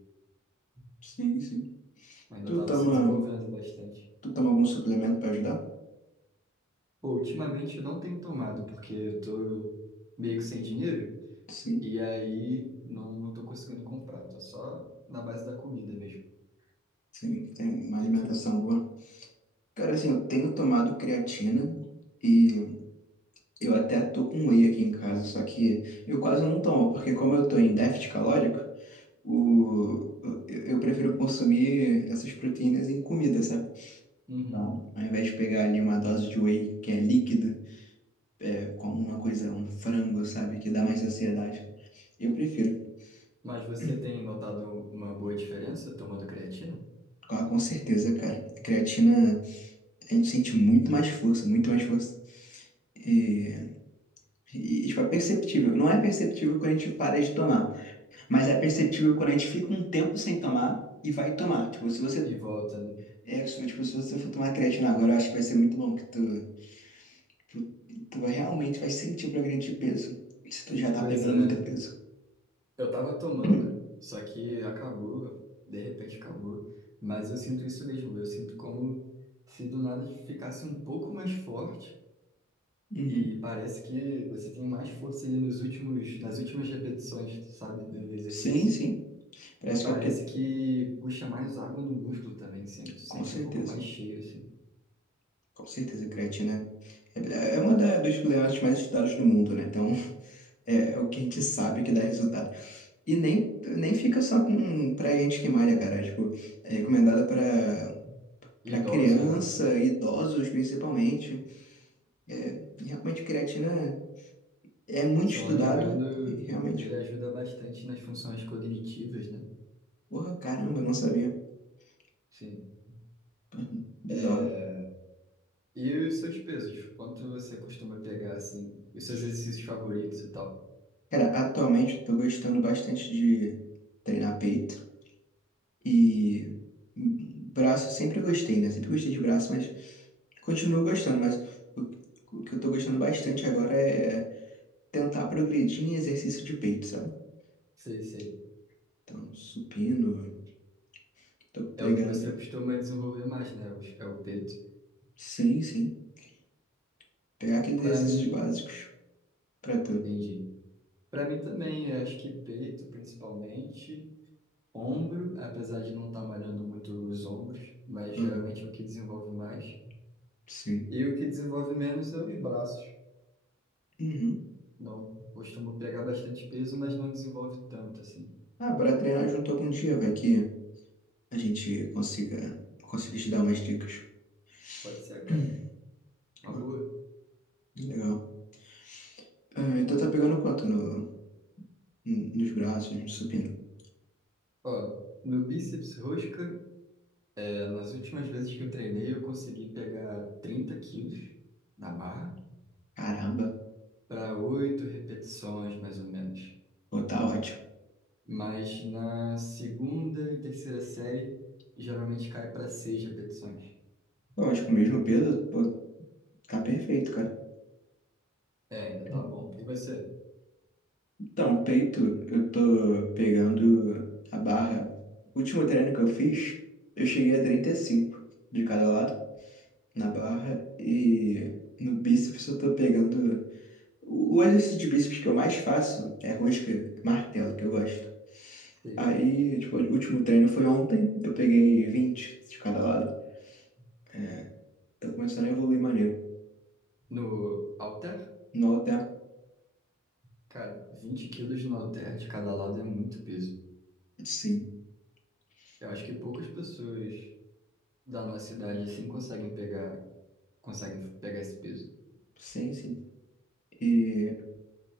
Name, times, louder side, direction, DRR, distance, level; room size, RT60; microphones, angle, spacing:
voice 1, 1.0-1.6 2.0-3.2 4.2-5.6 11.5-11.8 17.1-18.8 19.1-19.3 19.8-21.8 22.2-22.7 23.6-34.0 34.5-37.8 38.4-41.6 41.9-42.8 43.8-43.9 47.3-49.7 50.1-52.7 53.0-53.7 54.5-62.3 63.3-67.1 67.5-70.2 70.4-71.9 73.4-73.6 82.9-83.3 88.3-89.0 89.3-90.1 93.1-93.7 95.6-108.0 108.7-111.7 112.3-114.0 114.9-116.0 116.5-116.9 120.1-121.3 123.5-124.5 131.1-133.5 134.1-134.8 135.8-136.5 137.0-140.0 140.4-141.9 142.3-144.2 144.9-147.1 149.1-150.3 151.5-152.2 155.2-155.9 157.4-158.9 159.6-160.0 168.2-168.4 170.5-170.9 174.0-174.4 178.6-180.5 181.3-182.6 182.9-184.0 184.6-184.9 185.3-185.5 186.4-186.6 187.8-188.2 188.6-189.2 189.5-191.1 192.1-193.5 203.0-203.5 206.9-207.6 214.4-215.7 216.5-217.3 219.1-219.2 221.4-224.0 224.3-224.9 225.3-226.6 227.0-228.1 228.5-229.2 229.9-231.5 231.8-233.4 234.1-238.0 238.3-238.7 239.0-243.1 243.5-243.6 244.1-244.5 245.0-246.2 248.5-249.0 254.2-254.7 262.4-263.0 263.8-264.4, right 2 dB, 35° left, 2 dB, 0.6 m, -27 dB
voice 2, 2.3-4.0 7.0-9.7 10.2-11.1 11.8-16.2 18.0-18.4 34.3-34.7 43.4-46.8 62.2-63.0 71.0-71.6 72.8-73.7 74.0-75.3 75.7-76.6 77.0-79.1 79.5-81.9 83.1-88.6 89.7-94.5 108.6-109.4 115.3-119.5 122.3-123.0 124.1-124.9 125.7-130.5 147.8-148.4 151.8-154.6 157.8-158.6 160.0-160.5 161.1-164.1 164.7-169.8 170.9-172.9 174.8-178.3 184.8-185.5 186.4-186.9 194.6-195.0 195.2-196.6 197.4-201.3 201.8-202.4 204.1-206.5 208.3-211.3 211.8-213.7 218.7-220.1 238.8-239.0 247.1-248.3 250.5-253.5 255.8-257.3 258.1-260.0 260.6-261.8, left 1 dB, 15° right, -1 dB, 0.7 m, -36 dB
6.5 x 2.2 x 2.7 m, 0.93 s
head